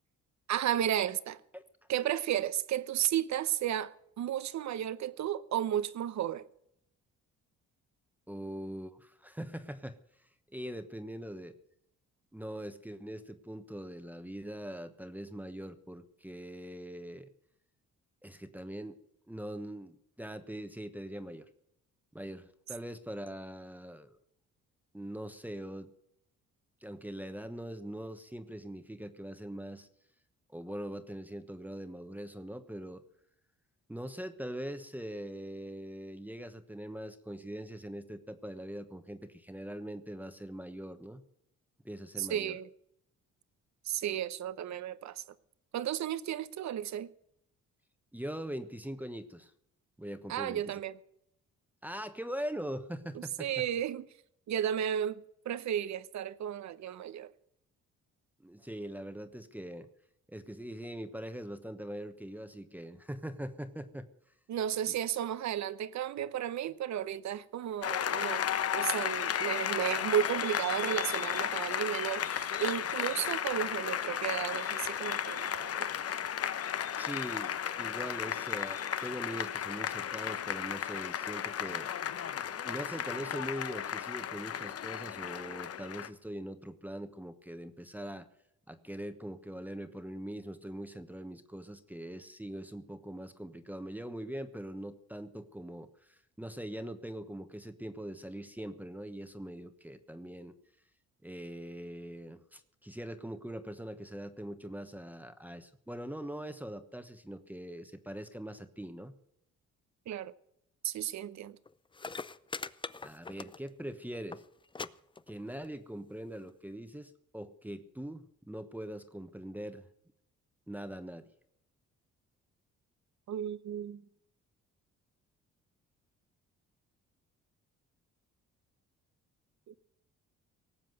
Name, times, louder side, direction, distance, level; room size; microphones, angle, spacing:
voice 1, 0.5-1.4 1.9-6.4 42.2-42.7 43.8-45.2 45.7-47.1 50.3-51.0 53.1-54.1 54.5-57.3 64.5-68.4 68.7-75.9 110.1-110.3 110.8-111.6 123.3-124.0 129.7-129.8, right 10 dB, 65° right, 0.9 m, -33 dB
voice 2, 8.3-10.0 10.5-11.6 12.3-17.3 18.2-19.0 19.3-21.5 22.1-24.2 24.9-25.9 26.8-29.9 30.5-33.0 33.9-41.2 41.8-42.5 48.1-49.5 50.0-50.8 51.8-53.5 58.4-59.9 60.3-64.1 64.9-65.0 77.0-81.9 82.6-88.3 88.7-100.5 101.2-109.1 113.0-114.4 115.3-119.9 120.7-121.3, right 1 dB, 5° right, 1.2 m, -42 dB
Applause, 67.8-86.1, left 9 dB, 50° left, 1.0 m, -34 dB
sound 1, 111.7-111.8 111.9-113.9 114.1-114.4 114.7-114.9 115.2-115.7 116.5-116.6, left 4 dB, 15° left, 0.6 m, -41 dB
18.5 x 7.5 x 7.8 m
cardioid pair, 90°, 30 cm